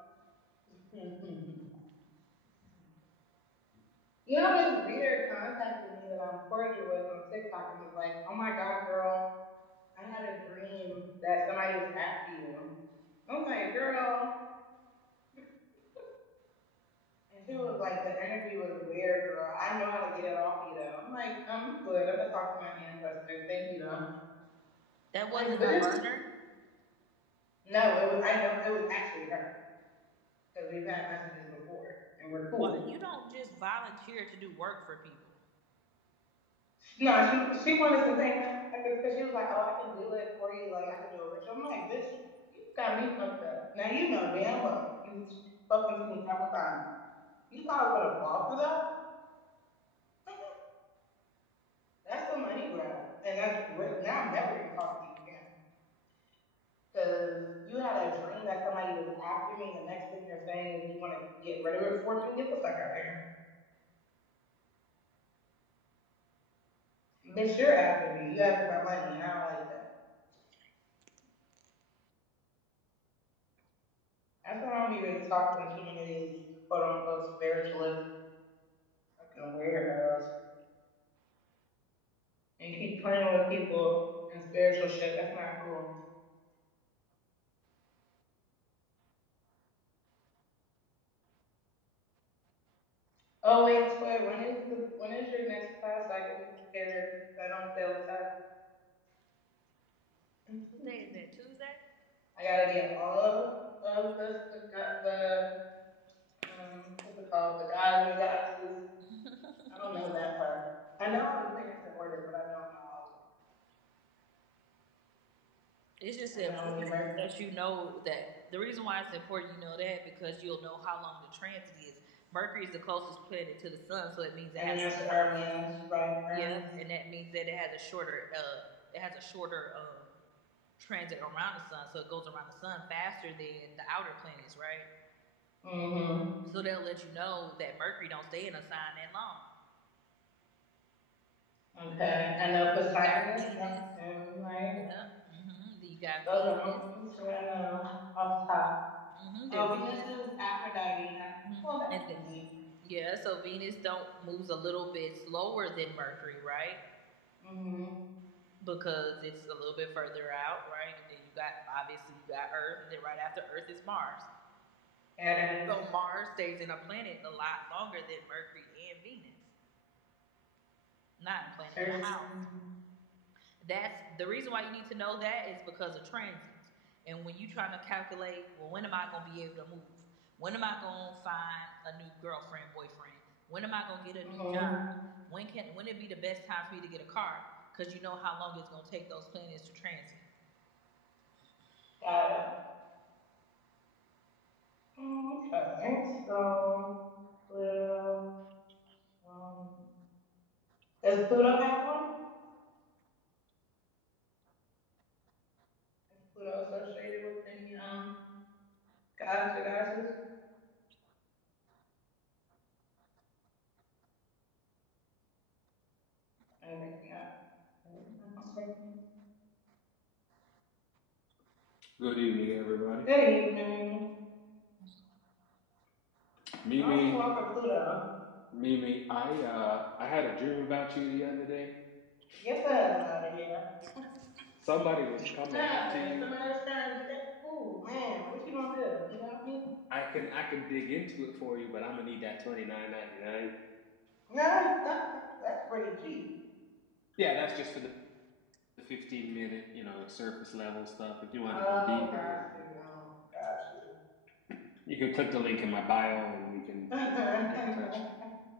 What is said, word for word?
You know, this reader contacted me that I'm cordial with on TikTok and was like, "Oh my God, girl, I had a dream that somebody was after you." I was like, "Girl," and she was like, "The energy was weird, girl. I know how to get it off you, though." I'm like, "I'm good. I'm gonna talk to my ancestors. Thank you, though." That wasn't like, a burner? No, it was. I know it was actually her because we've had messages before and we're cool. Well, you don't just volunteer to do work for people. No, she she wanted to think because she was like, "Oh, I can do it for you. Like I can do a ritual." I'm like, "Bitch, you got me fucked up." Now you know damn well you spoken to me several times. You thought I was gonna fall for that? That's a money grab, and that's now I'm never gonna talk to you again. Because you had a dream that somebody was after me, and the next thing you're saying is you want to get rid of it for me? Get the fuck out of here. Bitch, you're after me. You after my money, and I don't like that. That's why I don't be really talking to too many of these quote unquote spiritualists. Fucking weirdos. And keep playing with people and spiritual shit. That's not cool. Oh wait, Square, when is the when is your next class so I can be prepared so I don't fail the test? Tuesday, is that Tuesday? I gotta get all of the the, the um what's it called? The gods and goddesses. I don't know that part. I know all the plants in order, but I don't know all of them. It's just important that you know that. The reason why it's important you know that because you'll know how long the transit is. Mercury is the closest planet to the sun, so it means it has. And Hermes, right? Yeah, and that means that it has a shorter, uh, it has a shorter uh, transit around the sun, so it goes around the sun faster than the outer planets, right? Mm-hmm. So they'll let you know that Mercury don't stay in a sign that long. Okay, I know Poseidon, right? Yeah. Mm-hmm. You got those are I know off top. Mm-hmm. Oh, Venus is Aphrodite. Mm-hmm. Well, that's then, yeah, so Venus don't moves a little bit slower than Mercury, right? Mm-hmm. Because it's a little bit further out, right? And then you got obviously you got Earth, and then right after Earth is Mars. And so Mars stays in a planet a lot longer than Mercury and Venus. Not in planet, in a house. That's the reason why you need to know that is because of transit. And when you're trying to calculate, well, when am I going to be able to move? When am I going to find a new girlfriend, boyfriend? When am I going to get a new mm-hmm. job? When can when it be the best time for me to get a car? Because you know how long it's going to take those planets to transit. Got it. Okay, so Pluto. Um, does Pluto have one? Pluto associated with any um gods or goddesses? I think not. Good evening, everybody. Good evening. Mimi. Pluto. Mimi, I uh I had a dream about you the other day. Get the hell out of here. Somebody was coming after you. Somebody was trying to get that food, man. What you gonna do? You got me? I can I can dig into it for you, but I'm gonna need that twenty-nine ninety-nine. No, that's pretty cheap. Yeah, that's just for the, the fifteen minute, you know, surface level stuff. If you want to go deeper, got you, no, got you. You can click the link in my bio and we can get in touch.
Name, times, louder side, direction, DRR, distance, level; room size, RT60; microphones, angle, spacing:
voice 1, 0.9-1.6 4.3-9.2 10.0-12.7 13.3-14.3 17.3-24.0 25.3-25.8 27.7-29.5 30.6-31.9 32.2-32.7 36.8-42.0 42.5-45.3 45.7-46.8 47.5-48.9 50.3-50.5 52.1-55.4 56.9-61.2 61.4-63.2 67.2-69.9 74.4-76.3 76.7-77.9 79.3-80.3 82.6-84.0 84.3-85.9 93.4-96.5 96.7-97.1 97.4-98.2 100.5-100.9 102.4-103.5 103.8-105.5 106.5-106.7 107.3-108.7 109.7-110.6 111.0-113.0 116.4-117.0 124.6-126.6 135.6-136.3 141.7-143.7 144.0-144.8 146.3-148.7 149.5-151.3 151.6-152.4 157.4-157.9 165.2-165.7 171.8-172.6 184.3-184.7 192.0-192.5 195.0-196.9 197.5-198.2 199.2-199.9 201.0-202.0 206.4-208.1 209.2-210.1 216.6-217.2 217.9-218.9 223.1-224.1 226.8-228.0 232.4-233.6 235.5-239.6 244.3-245.0 245.4-246.2 251.5-253.1 253.3-253.9 256.9-258.0, left 2 dB, 15° left, -2 dB, 1.8 m, -33 dB
voice 2, 17.5-17.8 25.1-26.2 32.5-35.3 70.6-70.7 100.7-101.8 106.4-106.7 107.0-107.1 109.0-110.1 116.0-125.3 126.3-130.1 130.8-134.9 136.5-139.4 143.0-143.8 144.8-146.8 149.1-150.1 151.4-156.9 158.2-164.5 164.8-165.1 165.7-169.4 171.2-172.3 173.4-176.4 177.0-180.0 180.4-183.2 183.5-184.9 185.3-187.4 187.7-190.2 191.4-192.0 224.8-225.0 233.8-234.6 235.2-235.3, right 8 dB, 50° right, 10 dB, 0.5 m, -41 dB
voice 3, 222.0-223.1 226.5-227.2 228.5-231.8 232.3-232.5 234.6-236.3 238.6-238.7 239.5-243.6 247.1-247.9 248.8-252.5 254.5-257.2 257.5-258.0, left 9 dB, 45° left, 3 dB, 0.4 m, -35 dB
7.6 x 3.1 x 4.0 m, 1.4 s
supercardioid pair, 125°, 15 cm